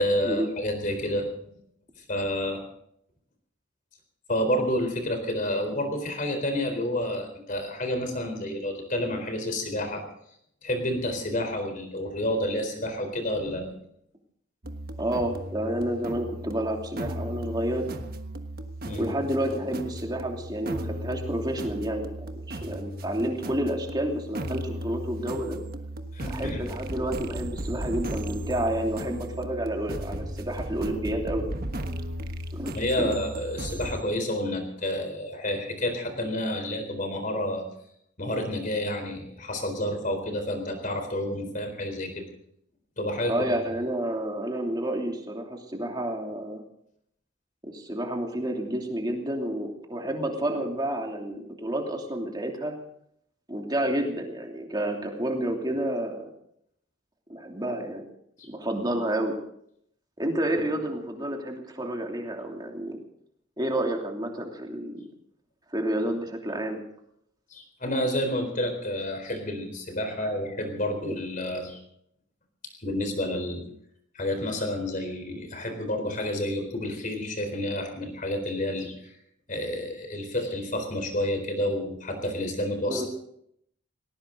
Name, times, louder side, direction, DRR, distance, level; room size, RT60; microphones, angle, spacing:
voice 1, 0.0-1.6 2.0-2.6 4.3-10.0 10.6-13.7 18.8-19.1 26.1-26.6 32.7-37.6 38.2-42.2 43.0-43.5 58.4-58.5 67.5-71.8 72.8-73.6 74.1-79.2 79.5-83.1, left 1 dB, 40° left, 6 dB, 4.1 m, -29 dB
sound 1, 14.6-34.0, equal, 45° right, 1.3 m, -36 dB
voice 2, 15.0-17.9 19.0-25.6 26.3-31.4 32.5-32.7 33.0-33.1 43.3-46.6 47.6-52.7 53.5-56.3 57.3-58.0 58.5-59.4 60.2-63.0 63.6-65.0 65.7-66.8 71.0-71.1 82.9-83.1, right 1 dB, 20° right, 1 dB, 2.9 m, -30 dB
19.0 x 18.5 x 4.0 m, 0.70 s
head